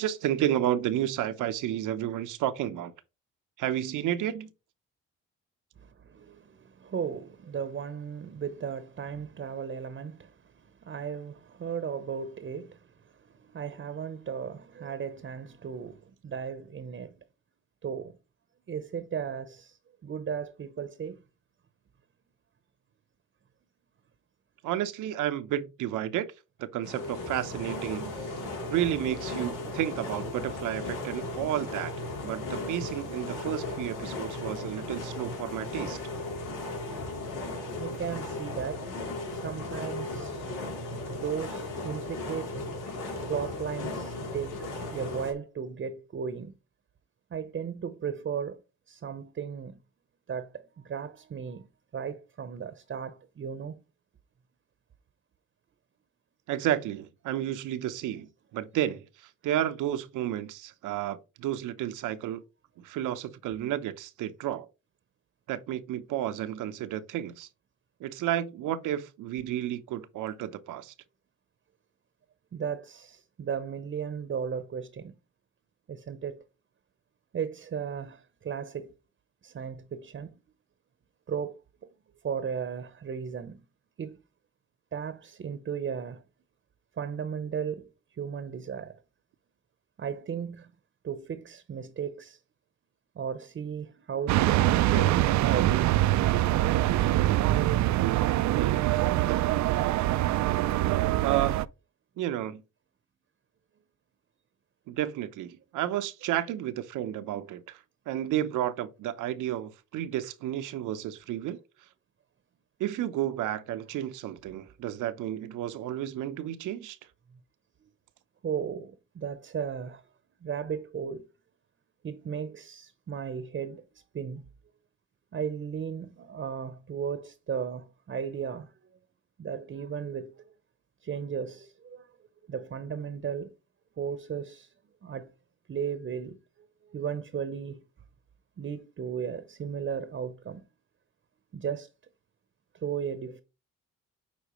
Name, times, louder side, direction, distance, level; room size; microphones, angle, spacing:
voice 1, 0.0-2.9 3.6-4.5 24.6-26.3 26.6-28.3 28.7-31.9 32.2-36.0 56.5-62.4 62.8-64.7 65.5-67.5 68.0-70.9 98.6-98.8 101.2-101.7 102.2-102.6 104.9-107.8 108.1-111.6 112.8-117.0, right 12 dB, 85° right, 0.8 m, -31 dB
voice 2, 5.8-10.3 10.6-12.9 13.2-17.1 17.8-18.2 18.7-19.8 20.0-21.2 37.7-38.9 39.3-40.5 41.1-42.5 43.3-46.5 47.3-48.6 48.9-49.8 50.3-51.6 51.9-53.8 72.5-75.1 75.9-76.4 77.3-78.9 79.4-80.4 81.3-81.9 82.2-83.6 84.0-84.2 84.9-86.2 87.0-87.9 88.2-89.0 90.0-90.7 91.0-92.4 93.1-96.0 118.4-120.0 120.4-121.3 122.0-123.8 124.1-124.4 125.3-128.7 129.4-130.4 131.0-132.0 132.5-133.5 134.0-134.7 135.0-135.3 135.7-136.4 136.9-137.8 138.6-140.6 141.5-141.9 142.8-143.4, right 7 dB, 40° right, 0.8 m, -35 dB
sound 1, 26.8-45.3, left 2 dB, 85° left, 3.1 m, -36 dB
sound 2, 94.3-101.6, right 15 dB, 65° right, 0.5 m, -24 dB
8.5 x 4.6 x 3.0 m
cardioid pair, 90°, 30 cm